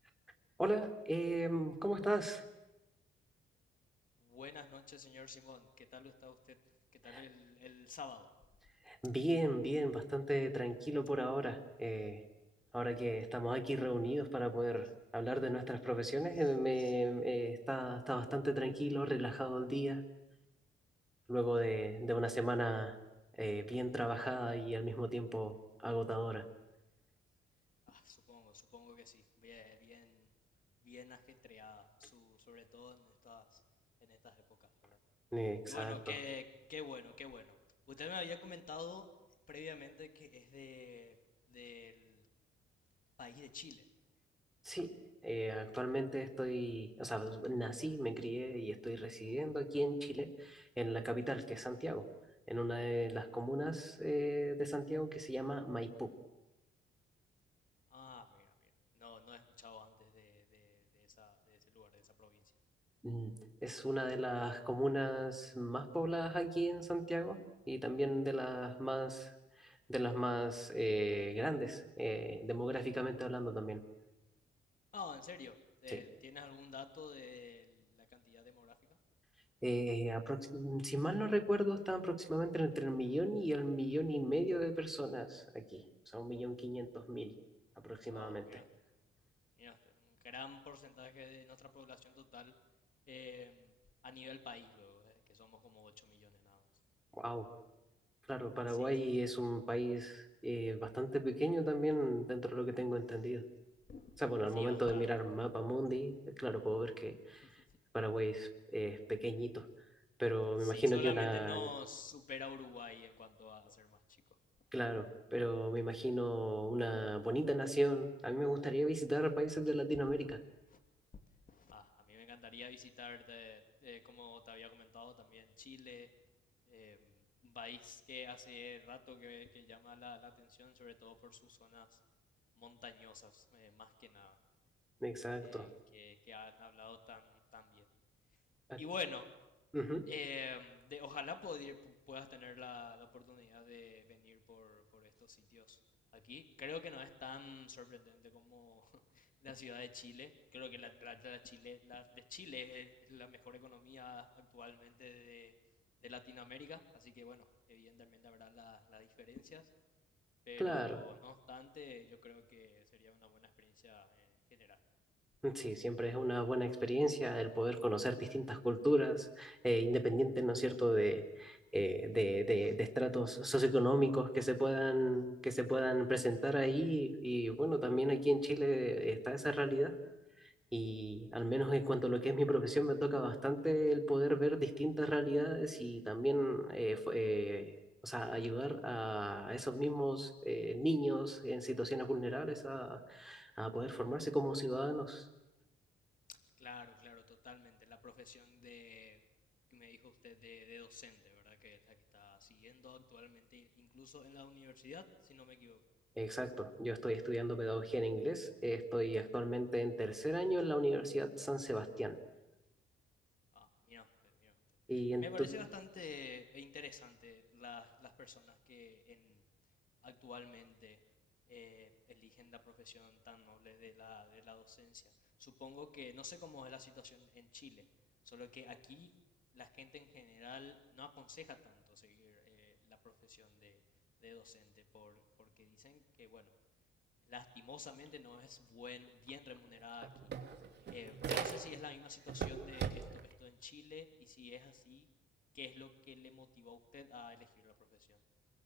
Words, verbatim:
Hola, em, ¿cómo estás? Buenas noches, señor Simón. ¿Qué tal está usted? ¿Qué tal el, el sábado? Bien, bien, bastante tranquilo por ahora. Eh, ahora que estamos aquí reunidos para poder hablar de nuestras profesiones, eh, me, eh, está, está bastante tranquilo, relajado el día, luego de, de una semana eh, bien trabajada y al mismo tiempo agotadora. Ah, supongo, supongo que sí. Bien, bien, bien ajetreada, su- sobre todo en estas, en estas épocas, ¿verdad? Bueno, Exacto. qué, qué bueno, qué bueno. Usted me había comentado previamente que es de, del país de Chile. Sí, eh, actualmente estoy, o sea, nací, me crié y estoy residiendo aquí en Chile, en la capital, que es Santiago, en una de las comunas eh, de Santiago que se llama Maipú. Ah, mira, mira. No, no he escuchado antes de, de, de esa, de ese lugar, de esa provincia. Mm, Es una de las comunas más pobladas aquí en Santiago y también de las más, de las más eh, grandes, eh, demográficamente hablando también. Ah, en serio. Sí. Eh, ¿tienes algún dato de la cantidad demográfica? Eh, aprox- si mal no recuerdo, están aproximadamente entre el millón y el millón y medio de personas aquí, o sea, un millón quinientos mil Wow, aproximadamente. mira. Mira usted, un gran porcentaje de nuestra población total eh, a nivel país, luego, eh, que somos como ocho millones nada más. Wow. Claro, Sí, sí, Paraguay es un país eh, bastante pequeño también dentro de lo que tengo entendido. O sea, bueno, al sí, momento de bastante. mirar Mapa Mundi, eh, claro, puedo ver que Paraguay es, es pequeñito, pero me Sí, imagino que solamente una, nos supera Uruguay en cuanto a ser más chico. claro, pero me imagino una bonita nación. A mí me gustaría visitar países de Latinoamérica. Ah, a mí me encantaría visitar, de- de, como te había comentado, también Chile, eh, un país que hace rato que, que llama la, la atención, sobre todo por sus zonas montañosas, eh, más que nada, Exacto. eh, que, que han hablado tan, tan bien. Ah, Y bueno, ujú. eh, de, ojalá poder- puedas tener la, la oportunidad de venir por, por estos sitios aquí. Creo que no es tan sorprendente como la ciudad de Chile. Creo que la, la- la Chile, la de Chile es la mejor economía actualmente de, de Latinoamérica. Así que bueno, evidentemente habrá la- las diferencias. Claro. Pero no obstante, yo creo que sería una buena experiencia en general. Sí, siempre es una buena experiencia el poder conocer distintas culturas, eh, independientes, ¿no es cierto?, de, eh, de, de- de estratos socioeconómicos que se puedan, que se puedan presentar ahí. Y bueno, también aquí en Chile está esa realidad. Y al menos en cuanto a lo que es mi profesión, me toca bastante el poder ver distintas realidades y también, eh, fu- eh, o sea, ayudar a esos mismos eh, niños en situaciones vulnerables a, a poder formarse como ciudadanos. Claro, claro, totalmente. La profesión de, que me dijo usted, de, de docente, ¿verdad? Que es la que está siguiendo actualmente, incluso en la universidad, si no me equivoco. Exacto, yo estoy estudiando pedagogía en inglés, eh, estoy actualmente en tercer año en la Universidad San Sebastián. Ah, mira usted, mira usted. Y en Me tu... parece bastante interesante las, las personas que en, actualmente eh, eligen la profesión tan noble de la, de la docencia. Supongo que, no sé cómo es la situación en Chile, solo que aquí la gente en general no aconseja tanto seguir eh, la profesión de, de docente por, porque dicen que, bueno, lastimosamente no es buen, bien remunerada aquí. Eh, yo no sé si es la misma situación de esto, esto en Chile y si es así, ¿qué es lo que le motivó a usted a elegir la profesión?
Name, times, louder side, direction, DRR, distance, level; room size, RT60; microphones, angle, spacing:
voice 1, 0.6-2.4 7.0-7.2 8.8-12.2 12.7-20.0 21.3-23.0 23.4-25.5 25.8-26.4 35.3-35.9 44.6-44.9 45.2-52.1 52.5-56.1 63.0-63.3 63.6-67.4 67.7-73.8 75.9-76.0 79.6-87.3 87.8-88.4 97.1-97.5 98.3-103.4 104.2-107.6 107.9-109.7 110.2-111.7 114.7-120.4 135.0-135.7 138.7-138.8 139.7-140.1 160.6-161.0 165.4-179.9 180.4-187.7 188.0-195.3 206.2-212.2 214.9-215.5, equal, ahead, 5 dB, 3.8 m, -36 dB
voice 2, 4.2-6.6 7.0-8.3 16.4-16.5 16.8-16.9 27.9-30.3 30.8-33.6 34.0-35.0 35.7-37.5 37.9-39.1 39.5-41.2 41.5-42.3 43.2-43.8 57.9-58.5 58.9-62.4 74.9-75.5 75.8-78.7 88.1-88.7 89.6-92.5 93.1-93.7 94.0-96.6 98.7-98.9 103.9-104.2 104.6-105.1 110.6-114.2 120.7-120.8 121.5-126.1 126.7-127.1 127.4-132.0 132.6-134.4 135.4-137.9 138.8-139.3 140.1-145.8 146.1-155.5 156.0-159.7 160.5-164.8 196.3-199.2 199.7-205.8 213.5-214.1 214.4-214.5 214.9-219.4 220.0-221.0 221.5-225.0 225.4-227.8 228.2-229.1 229.5-233.8 234.2-236.5 237.3-240.3 240.9-245.1 245.5-248.2, left 5 dB, 45° left, 7 dB, 2.9 m, -51 dB
sound 1, 239.3-239.4 239.7-241.9 242.3-243.3, right 7 dB, 60° right, 3.0 m, -41 dB
27.0 x 22.5 x 9.2 m, 0.97 s
cardioid pair, 90°, 20 cm